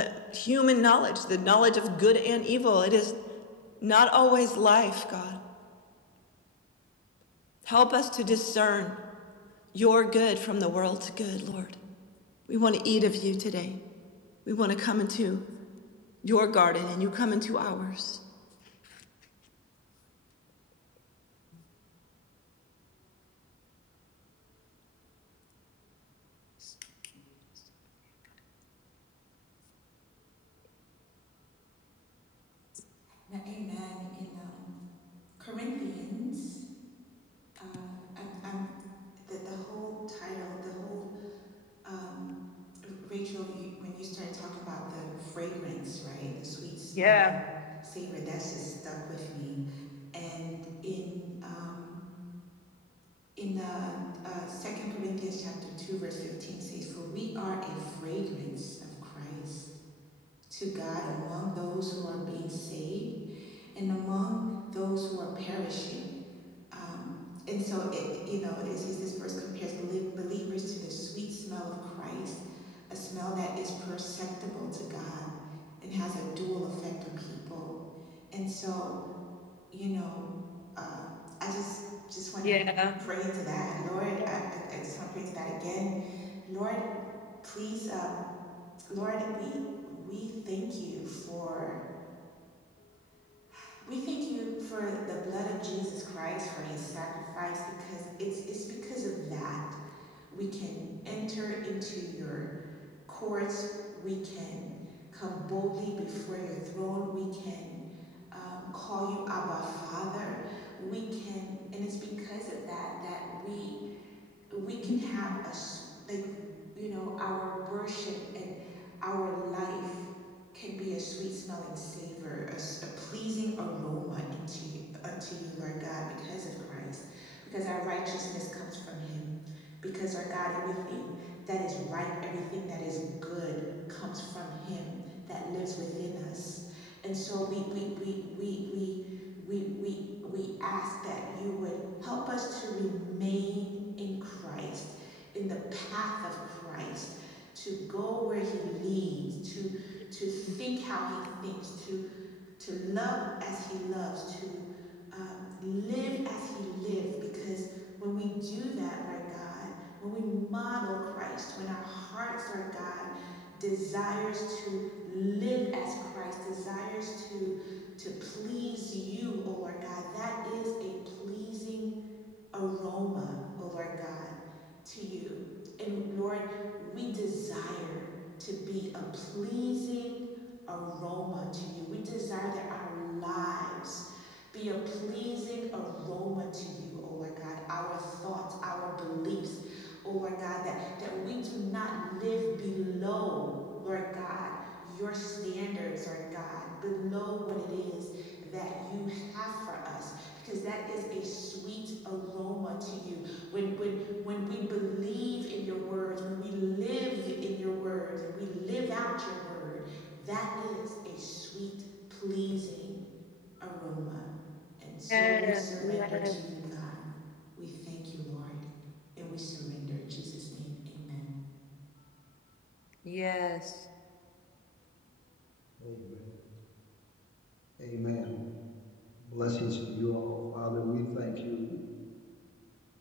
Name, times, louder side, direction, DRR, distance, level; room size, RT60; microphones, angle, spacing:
voice 1, 0.0-3.2 3.8-5.4 7.6-9.0 9.7-11.7 12.5-13.8 14.5-15.4 16.2-18.2 26.6-26.7 47.0-47.4 82.4-83.0 84.2-84.3 114.9-115.4 215.1-216.3 223.0-223.8, left 5 dB, 45° left, 14 dB, 0.4 m, -26 dB
voice 2, 33.3-34.7 35.4-36.6 37.6-38.7 39.2-41.4 41.8-42.4 42.8-47.4 47.8-49.8 50.1-52.0 53.4-59.6 60.5-66.1 66.7-67.2 67.5-77.7 78.3-79.0 79.7-80.3 80.7-81.1 81.4-81.8 82.1-82.6 83.0-87.0 87.4-88.3 88.9-91.8 93.5-102.8 103.1-114.2 114.5-120.1 120.5-133.6 133.9-152.3 152.6-171.9 172.5-174.4 174.8-175.4 175.8-178.1 178.4-211.7 212.1-213.0 213.6-214.3 214.8-217.0 217.6-218.6 219.2-221.4, equal, ahead, -8 dB, 3.3 m, -38 dB
voice 3, 225.8-226.4 227.8-228.4 229.2-231.8, left 2 dB, 85° left, 4 dB, 1.1 m, -35 dB
13.5 x 5.4 x 7.4 m, 2.2 s
head